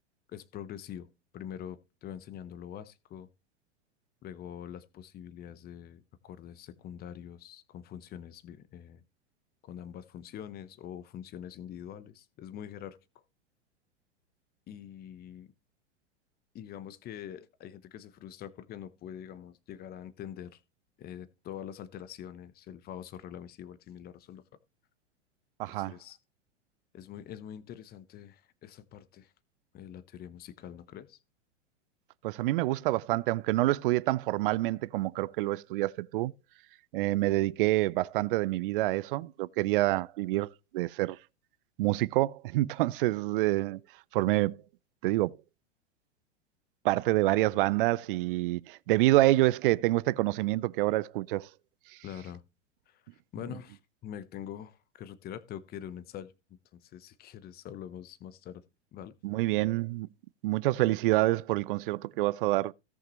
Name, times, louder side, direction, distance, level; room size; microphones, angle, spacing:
voice 1, 0.3-3.3 4.2-9.0 9.6-13.2 14.7-15.5 16.5-20.6 21.0-24.4 25.7-26.2 26.9-29.3 29.7-31.2 52.0-52.4 52.9-56.3 56.7-58.6 58.9-59.1, left 10 dB, 25° left, 0.9 m, -44 dB
voice 2, 25.6-25.9 32.2-36.3 36.9-41.2 41.8-43.8 44.1-44.6 45.0-45.4 46.8-51.5 59.2-60.1 60.4-62.7, right 18 dB, 50° right, 0.5 m, -27 dB
17.0 x 5.8 x 3.1 m
hypercardioid pair, 100°, 35 cm